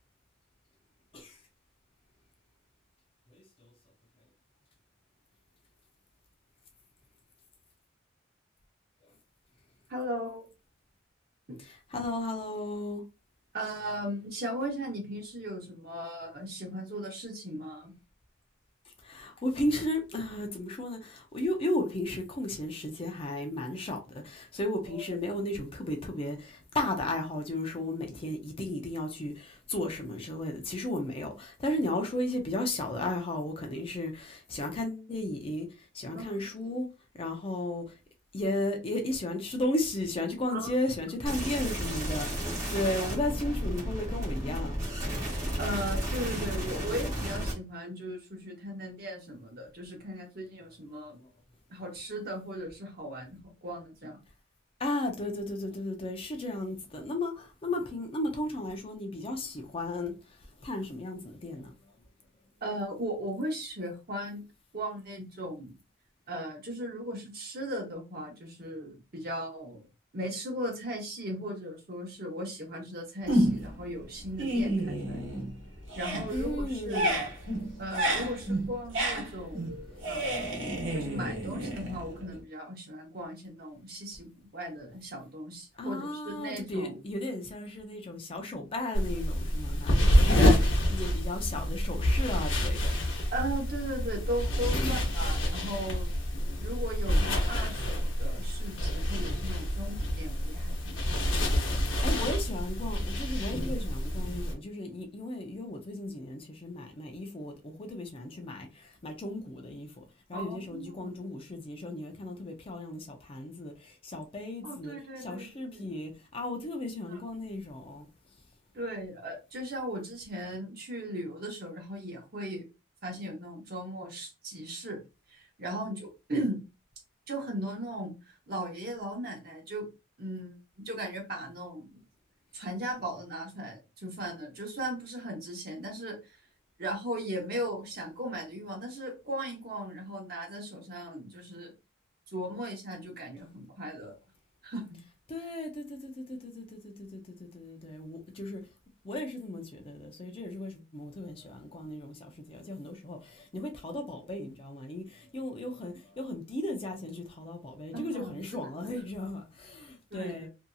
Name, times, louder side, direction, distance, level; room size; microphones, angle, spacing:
voice 1, 3.3-3.7 11.6-13.0 19.0-36.9 37.1-37.9 38.3-44.8 51.2-51.3 54.8-61.7 76.3-77.2 85.8-93.0 94.7-95.0 102.0-110.0 110.3-118.1 145.3-148.6 149.0-160.5, left 1 dB, 30° left, 0.4 m, -35 dB
voice 2, 9.9-10.5 11.5-11.6 13.5-17.9 24.9-25.2 36.1-36.4 40.5-40.7 41.0-41.2 45.6-51.2 51.7-54.2 62.6-64.4 64.7-65.7 66.3-69.9 70.1-75.2 76.0-77.1 77.8-79.6 80.0-87.0 90.4-90.6 93.3-96.1 96.6-101.4 110.3-111.1 114.6-115.9 117.1-117.2 118.7-122.7 123.0-125.0 125.3-126.6 127.3-129.9 130.2-130.6 130.8-132.0 132.5-136.4 136.8-141.7 142.3-144.1 144.6-144.8 157.9-159.0 160.1-160.5, right 1 dB, 50° right, 1.0 m, -37 dB
sound 1, 41.3-47.5, equal, 15° right, 1.0 m, -33 dB
sound 2, 73.3-73.8 74.2-75.6 75.8-82.4, right 1 dB, 75° right, 1.1 m, -31 dB
sound 3, 88.9-104.5, equal, 75° left, 0.9 m, -28 dB
2.7 x 2.6 x 2.3 m
head